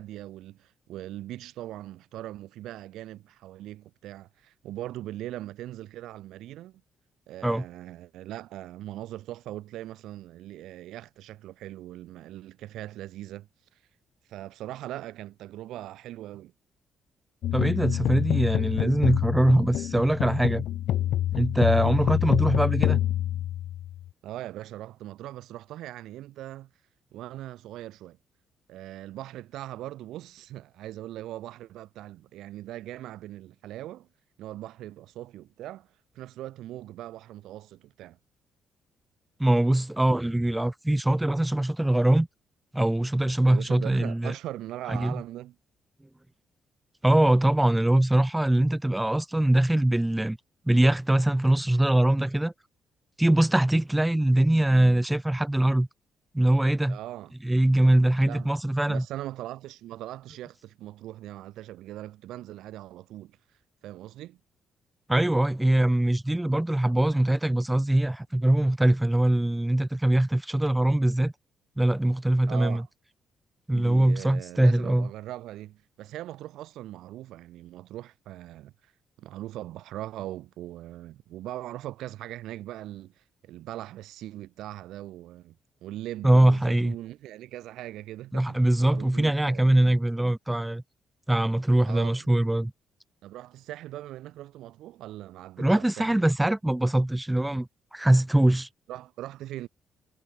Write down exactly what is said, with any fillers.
هادية وال... والبيتش طبعا محترم، وفي بقى أجانب حواليك وبتاع. وبرضه بالليل لما تنزل كده على المارينا، اه. آه لا، آه مناظر تحفة، وتلاقي مثلا ال- آه، يخت شكله حلو، والم- الكافيهات لذيذة. فبصراحة لا، كانت تجربة حلوة أوي. طب ايه ده السفرية دي يعني لازم نكررها، بس اقول لك على حاجة. انت عمرك رحت مطروح بقى قبل كده؟ اه يا باشا، رحت مطروح، بس رحتها يعني امتى؟ وانا صغير شوية. آه البحر بتاعها برضو بص عايز اقول لك، هو بحر بقى بتاع الب... يعني ده جامع بين الحلاوة، ان هو البحر يبقى صافي وبتاع، في نفس الوقت موج بقى بحر متوسط وبتاع. ما هو بص، اه اللي لو في شاطئ مثلا شبه شاطئ الغرام، او شاطئ يا شبه باشا ده شاطئ اشهر من نار على العجيب. العالم ده. اه طبعا، اللي هو بصراحة اللي انت تبقى اصلا داخل بال باليخت مثلا في نص شاطئ الغرام ده كده، تيجي تبص تحتيك تلاقي الدنيا شايفة لحد الارض. اللي هو ايه ده؟ اه ايه الجمال ده؟ الحاجات دي في لا، مصر فعلا. بس انا ما طلعتش ما طلعتش يخت في مطروح دي، ما عملتهاش قبل كده، انا كنت بنزل عادي على طول. فاهم قصدي؟ ايوه، آه، هي مش دي اللي برضه اللي هتبوظ متعتك، بس قصدي هي تجربة مختلفة، اللي هو ان انت تركب يخت في شاطئ الغرام بالذات. لا لا، دي مختلفة تماما. اه اللي هو دي بصراحة آه، تستاهل، لازم ابقى اه. اجربها دي. بس هي مطروح اصلا معروفه، يعني مطروح آه، معروفه ببحرها وب... وبقى معروفه بكذا حاجه هناك بقى، ال- البلح بالسيوي بتاعها ده و... واللب اه حقيقي. والزيتون يعني كذا حاجه كده لا، بالظبط، وفي معروفين نعناع كمان هناك اللي هو بتاع بتاع مطروح ده اه. مشهور برضه. طب رحت الساحل بقى، بما انك رحت مطروح ولا ما عدتش رحت على الساحل الساحل؟ بس عارف ما اتبسطتش، اللي هو ما حسيتهوش. رحت رحت فين؟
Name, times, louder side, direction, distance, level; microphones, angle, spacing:
voice 1, 0.0-6.8 7.3-13.5 14.3-16.5 21.8-22.0 24.2-26.7 27.1-28.2 28.7-34.1 34.4-38.2 43.4-45.6 56.9-57.3 58.2-58.5 58.9-63.4 63.8-64.4 72.5-72.9 73.7-78.9 79.2-89.7 91.8-92.3 93.2-96.2 98.9-99.7, right 14 dB, 85° right, 2.4 m, -40 dB
sound 1, 17.4-24.1, left 12 dB, 80° left, 1.2 m, -27 dB
voice 2, 17.5-20.6 21.3-23.0 39.4-42.3 42.7-44.3 44.9-45.1 47.0-50.4 50.7-52.5 53.2-55.9 56.3-57.0 57.4-59.0 65.1-71.3 71.8-72.8 73.7-75.1 86.2-86.9 88.3-90.8 91.3-92.7 95.6-98.7, right 1 dB, 10° right, 2.3 m, -22 dB
cardioid pair, 90°, 0 cm